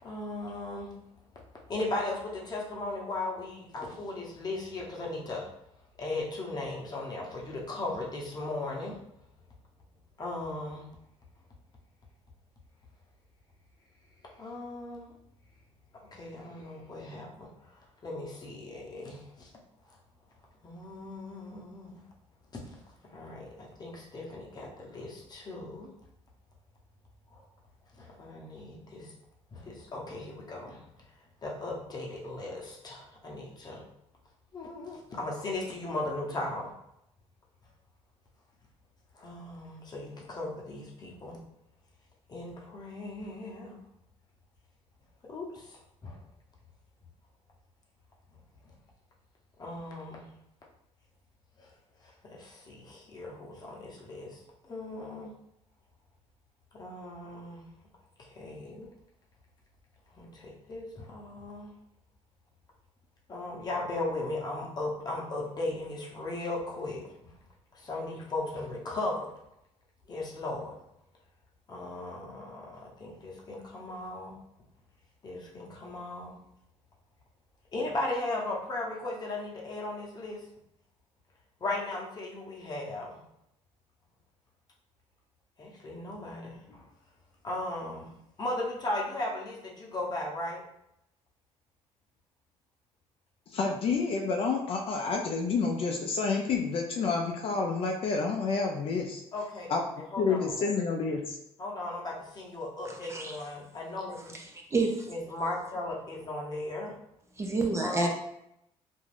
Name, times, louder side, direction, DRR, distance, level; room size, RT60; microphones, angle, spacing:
voice 1, 0.0-0.9 1.7-5.5 6.0-9.0 10.2-10.9 14.2-15.1 15.9-19.5 19.9-20.0 20.6-22.0 22.6-22.8 23.0-25.9 27.3-27.4 27.9-29.1 29.5-30.8 31.4-33.9 34.5-36.7 39.1-41.4 42.3-43.8 45.2-46.2 48.6-48.7 49.6-50.3 51.6-51.7 52.0-54.4 54.7-55.3 56.7-57.7 58.2-58.9 60.1-61.7 63.3-67.3 67.7-69.3 70.1-70.8 71.7-74.4 75.2-76.4 77.7-80.5 81.6-83.2 85.6-86.9 87.4-90.6 99.3-100.6 101.6-104.4 105.1-107.0 107.8-108.1, left 2 dB, 35° left, -2 dB, 0.8 m, -37 dB
voice 2, 93.5-99.2 99.7-99.8 100.2-101.4, left 4 dB, 50° left, 1 dB, 0.4 m, -29 dB
voice 3, 104.7-105.1 107.4-108.1, right 3 dB, 25° right, 1 dB, 0.5 m, -28 dB
2.5 x 2.3 x 3.2 m, 0.80 s
cardioid pair, 110°, 12 cm